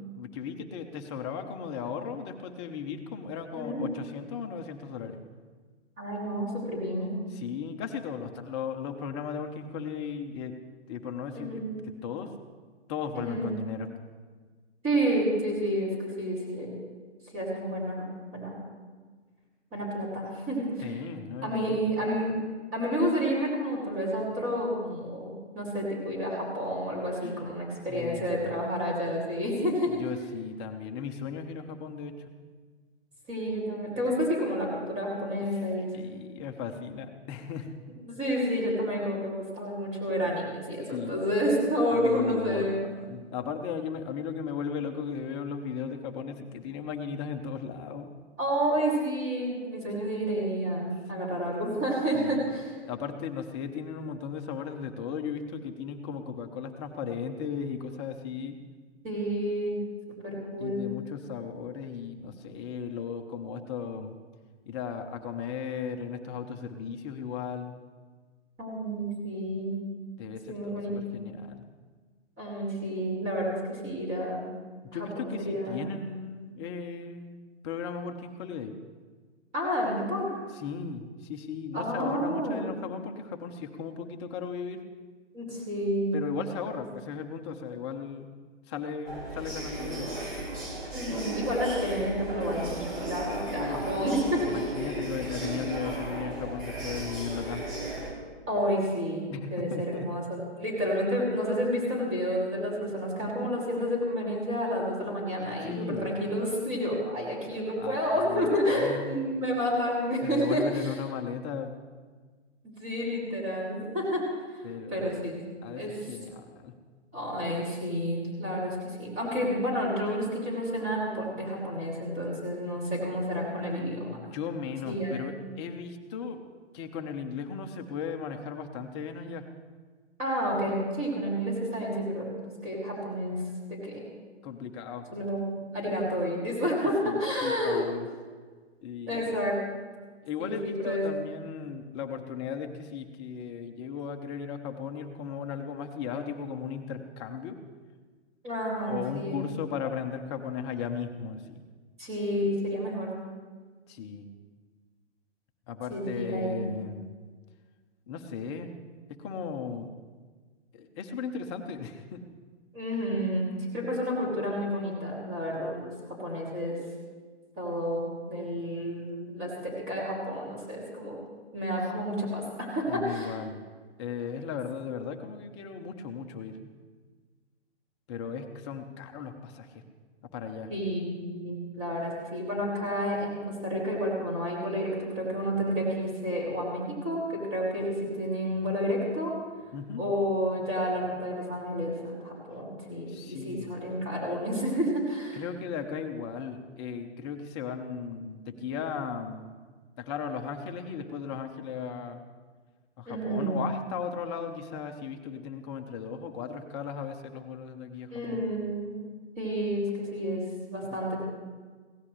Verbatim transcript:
Que vi que te, te sobraba como de ahorro después de vivir, como, eran como ochocientos o novecientos dólares. Ay, no, súper bien. Sí, casi todos los, los, los programas de Working Holiday, eh, y por no decir Ujú, que, que todos, todos vuelven con ujú. dinero. Sí, sí, sí, es que sí, sí, sí hacen buena, buena, buena plata. Sí, no, A y- mí, a mí, a mí me gustaría irme como tal vez a otro, como, no sé, tipo ir a Japón o algo así, como una experiencia de uh, trabajar allá, así. yo sí también. Mi sueño es ir a Japón, de hecho. Sí, yo también. ¿Te gusta así como la cultura japonesa y eso? Sí, me fascina. Sí, sí, yo también como que me gusta mucho ver animes y eso, Sí. entonces como que no sé. Oh, aparte, a mí, me- a mí lo que me vuelve loco que veo en los videos de Japón es que tienen maquinitas en todos lados. Ay, sí, mi sueño es ir ahí a, a agarrar algo. Sí. Aparte, no sé, tienen un montón de sabores de todo. Yo he visto que tienen como Coca-Colas transparentes y cosas así, Sí, súper y de cool. muchos sabores y no sé, lo, como esto, ir a, a comer en estos autoservicios igual. Ay, sí, Debe sí, ser muy todo súper bonito. genial. Ay, sí, la verdad es que sí, ir a Yo he visto Japón que sí sería... tienen eh, programas Working Holiday. Ah, ¿en Japón? Sí, sí, sí. No se ahorra mucho dinero en Oh, Japón porque Japón sí es como un poquito caro vivir, pero sí. igual se ahorra, ese es el punto. O sea, igual sale, sale ganando dinero. Ujú. Igual la experiencia no lo vale mucho, la ir a Japón. Imagínate lo entretenido que debe ser vivir en Japón después de vivirlo acá. Ay, sí, debe ser hermoso. Literalmente, no sé si has visto los videos de las personas que van como a las tiendas de conveniencia a las dos de la mañana y súper Sí, tranquilos. Y yo, ay, aquí yo no puedo. ay, no. Me matan. Se devuelven en una maleta, Sí, literal. Pero pero sí, ha de ser es. genial. Ay, sí, la verdad es que sí. Aunque, bueno, yo es que yo no sé nada japo- de japonés, entonces no sé cómo será con el idioma. Yo menos, Sí, pero eh. he visto que con el inglés uno se puede manejar bastante bien allá. Ah, ok. Sí, con el inglés está bien, sí, pero es que japonés, de que Complicado. solo arigato y listo. Sí, y adiós. Y Exacto. igual Sí, he sí, pero visto es. también la oportunidad de que si que llego a querer ir a Japón, ir como en algo más guiado, tipo como un intercambio o Ajá, un sí. curso para aprender japonés allá mismo, así. Sí, sería mejor. Sí. Sí, vivir ahí. Aparte, no sé, es como, es súper interesante. Ujú. Sí, creo que es una cultura muy bonita, la verdad. Los japoneses, todo el, la estética de Japón, no sé, es como, me da como mucha paz. A mí igual. Eh, es la verdad, de verdad, como que quiero mucho, mucho ir. Pero es que son caros los pasajes para allá. Y la verdad es que sí. Bueno, acá en Costa Rica, igual como no hay vuelo directo, creo que uno tendría que irse o a México, que creo que ellos sí tienen un vuelo directo, Ujú. o ya la ruta de Los Ángeles a Japón, sí, y sí, Sí, salen carones. creo que de acá igual. Eh, creo que se van de aquí a, a, claro, a Los Ángeles y después de Los Ángeles a, a Japón o Ujú. hasta otro lado quizás. Sí, he visto que tienen como entre dos o cuatro escalas a veces los vuelos desde aquí a Japón. Mm, sí, es que sí, es bastante.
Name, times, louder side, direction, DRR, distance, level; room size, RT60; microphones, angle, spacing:
voice 1, 0.2-5.2 7.3-10.5 10.9-12.3 12.9-13.9 20.8-21.6 27.2-27.5 27.9-28.5 29.9-32.3 35.7-37.7 40.9-41.3 41.9-48.1 52.1-52.5 52.8-58.6 60.6-64.1 64.7-67.7 70.2-71.6 74.8-78.7 80.6-84.8 86.1-88.3 88.7-90.1 93.5-93.8 94.5-97.6 99.3-100.1 105.6-106.1 107.4-109.0 110.2-111.7 114.6-115.2 115.6-116.7 124.1-126.4 126.7-129.5 134.4-135.1 137.0-138.1 138.8-139.3 140.2-147.6 148.9-151.6 153.9-154.3 155.7-157.1 158.1-158.7 159.1-159.9 160.7-162.2 172.9-173.6 174.0-176.8 178.1-179.8 180.3-180.7 189.7-190.0 193.1-193.7 195.3-199.5 200.0-202.2 203.0-208.4 210.9-211.0, left 6 dB, 25° left, 5 dB, 1.2 m, -36 dB
voice 2, 3.5-3.9 6.0-7.1 11.3-11.8 13.1-13.5 14.8-16.7 17.3-18.6 19.7-21.0 21.4-22.4 22.7-29.9 33.3-35.9 38.0-42.8 48.4-52.7 59.0-59.8 60.2-60.8 68.6-69.7 70.5-70.9 72.4-74.4 74.9-75.9 79.5-80.4 81.7-82.6 85.3-86.1 90.9-94.7 98.5-99.2 99.5-100.2 100.6-110.9 112.6-114.2 114.5-115.4 115.8-115.9 117.1-124.2 124.9-125.5 130.2-133.4 133.7-134.0 135.1-137.9 139.1-139.6 140.4-141.0 148.4-149.4 152.0-153.1 155.9-156.7 162.7-166.8 167.6-171.2 171.5-173.3 180.7-189.3 190.0-195.4 203.1-203.6 208.1-209.0 209.4-210.4 210.7-211.2, equal, 20° right, -4 dB, 5.3 m, -30 dB
sound 1, 89.1-98.1, right 1 dB, 50° right, 6.6 m, -35 dB
24.5 x 17.5 x 3.3 m, 1.5 s
figure-of-eight pair, 135°, 35 cm